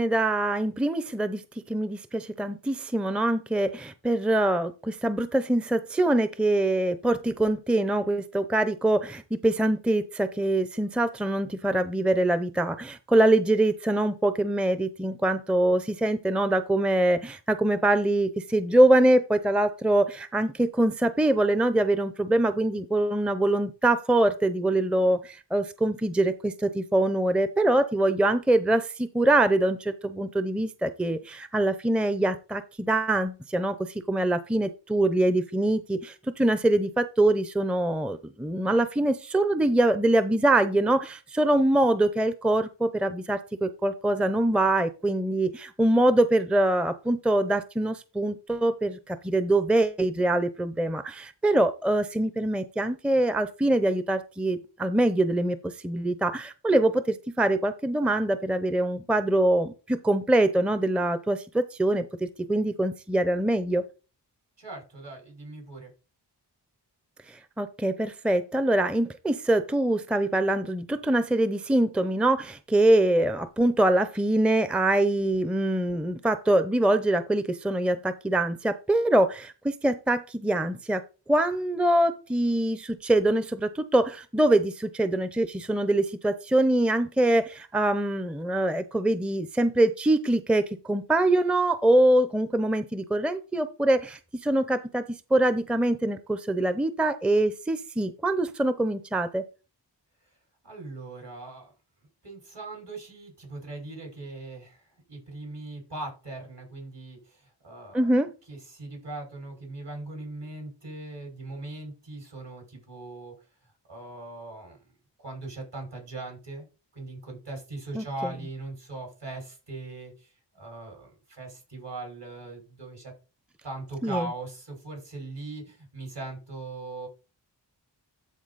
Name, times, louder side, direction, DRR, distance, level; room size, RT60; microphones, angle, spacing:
voice 1, 0.0-1.4 1.7-33.7 34.1-55.6 55.8-63.8 67.3-81.0 81.3-99.4 107.9-108.3 117.9-118.3 124.0-124.3, right 1 dB, 5° right, 12 dB, 0.6 m, -24 dB
voice 2, 64.6-65.9 100.6-101.7 102.2-108.1 108.5-113.3 113.9-114.8 115.2-116.7 116.9-123.1 123.6-127.1, right 2 dB, 70° right, 0 dB, 5.6 m, -40 dB
12.5 x 4.2 x 4.1 m, 0.32 s
wide cardioid pair, 70°, 44 cm